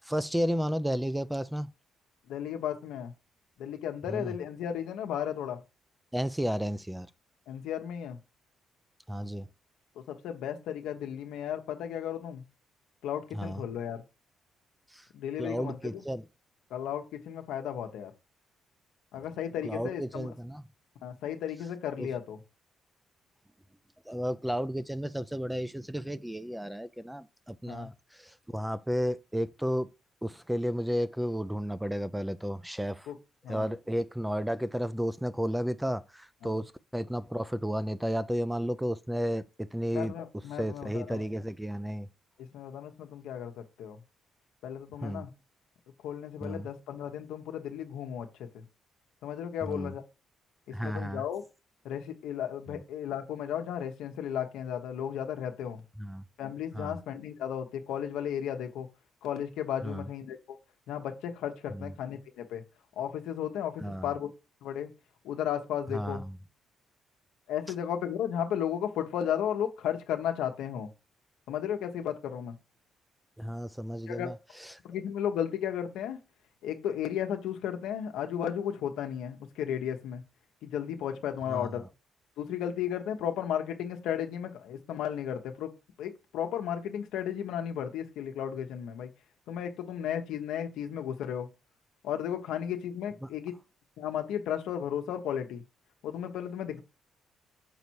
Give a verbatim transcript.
First year ही मानो, दिल्ली के पास में। दिल्ली के पास में है? दिल्ली के अंदर है? हम्म। दिल्ली एनसीआर रीजन है, बाहर है थोड़ा? NCR, NCR. एनसीआर में ही है? हाँ जी। तो सबसे बेस्ट तरीका दिल्ली में यार, पता क्या करो तुम? क्लाउड किचन हाँ। खोल लो यार। डिलीवरी के क्लाउड मसले को। किचन। क्लाउड किचन में फायदा बहुत है यार, अगर सही तरीके क्लाउड से इसका। किचन का ना, हाँ, सही तरीके से कर लिया तो। क्लाउड किचन में सबसे बड़ा इशू सिर्फ एक यही आ रहा है कि ना, अपना हाँ। वहाँ पे एक तो उसके लिए मुझे एक वो ढूंढना पड़ेगा पहले तो, शेफ। तो और हाँ। एक नोएडा की तरफ दोस्त ने खोला भी था, तो हाँ उसका इतना प्रॉफिट हुआ नहीं था, या तो ये मान लो कि उसने इतनी यार, मैं मैं उससे तुम्हें सही बताता हूँ। तरीके से किया नहीं। इसमें बताना, इसमें तुम क्या कर सकते हो। पहले तो तुम्हें ना, हम्म। खोलने से पहले हम्म। दस पंद्रह दिन तुम पूरे दिल्ली घूमो अच्छे से। समझ रहे हो क्या बोलना हम्म। चाह? इसमें हाँ तुम हाँ। जाओ, रेसि इला, हम्म। भे- इलाकों में जाओ जहाँ रेसिडेंशियल इलाके हैं, ज़्यादा लोग ज़्यादा रहते हो। हाँ फैमिलीज जहाँ हाँ। स्पेंडिंग ज़्यादा होती है, कॉलेज वाले एरिया देखो। कॉलेज के बाजू में हाँ। कहीं देखो जहाँ बच्चे खर्च करते हैं हम्म। खाने पीने पे। ऑफिसेज होते हैं, ऑफिसेज पार्क हाँ होते हैं बड़े, उधर आसपास देखो। हाँ। ऐसी जगहों पे करो जहाँ पे लोगों का फुटफॉल ज़्यादा हो और लोग खर्च करना चाहते हो। समझ रहे हो कैसी बात कर रहा हूँ मैं? हाँ समझ क्या गया मैं। कर किचन में लोग गलती क्या करते हैं? एक तो एरिया ऐसा चूज करते हैं आजू बाजू कुछ होता नहीं है उसके रेडियस में, कि जल्दी पहुंच पाए तुम्हारा ऑर्डर। हाँ। दूसरी गलती ये करते हैं, प्रॉपर मार्केटिंग स्ट्रेटेजी में इस्तेमाल नहीं करते। प्रो, एक प्रॉपर मार्केटिंग स्ट्रेटेजी बनानी पड़ती है इसके लिए क्लाउड किचन में भाई। तुम्हें एक तो तुम नए चीज नए चीज में घुस रहे हो, और देखो खाने की चीज में एक ही काम आती है, ट्रस्ट और भरोसा और क्वालिटी। वो तुम्हें पहले तुम्हें दिख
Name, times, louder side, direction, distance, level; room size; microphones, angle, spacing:
voice 1, 0.0-1.7 4.1-4.3 6.1-7.1 9.1-9.5 13.3-13.6 14.9-15.1 15.4-16.3 19.6-20.6 22.0-22.1 24.1-29.9 30.2-33.1 33.5-40.1 40.6-42.1 45.0-45.2 46.4-46.7 49.6-49.9 50.7-51.2 52.7-52.8 56.0-56.2 56.7-57.0 59.8-60.1 61.7-61.9 63.8-64.1 65.9-66.3 73.4-74.3 81.5-81.8, equal, 5° right, 0.5 m, -33 dB
voice 2, 2.3-3.1 3.6-5.6 7.5-8.2 9.9-12.4 13.0-14.0 15.1-16.0 16.7-18.1 19.1-20.3 21.0-22.4 27.6-27.9 33.1-33.2 33.4-33.7 36.4-36.5 39.9-41.3 42.4-44.0 44.6-45.3 46.0-48.7 49.2-50.0 50.8-51.4 51.8-55.8 56.4-58.9 59.2-60.6 60.9-62.6 63.0-64.3 64.6-64.9 65.2-66.2 67.5-70.9 71.5-72.6 74.1-74.3 74.8-76.2 76.6-80.2 80.6-81.9 82.4-89.1 89.5-91.5 92.0-93.5 94.0-95.6 96.0-96.8, left 9 dB, 85° left, 1.1 m, -34 dB
6.7 x 4.2 x 4.6 m
cardioid pair, 90°, 0 cm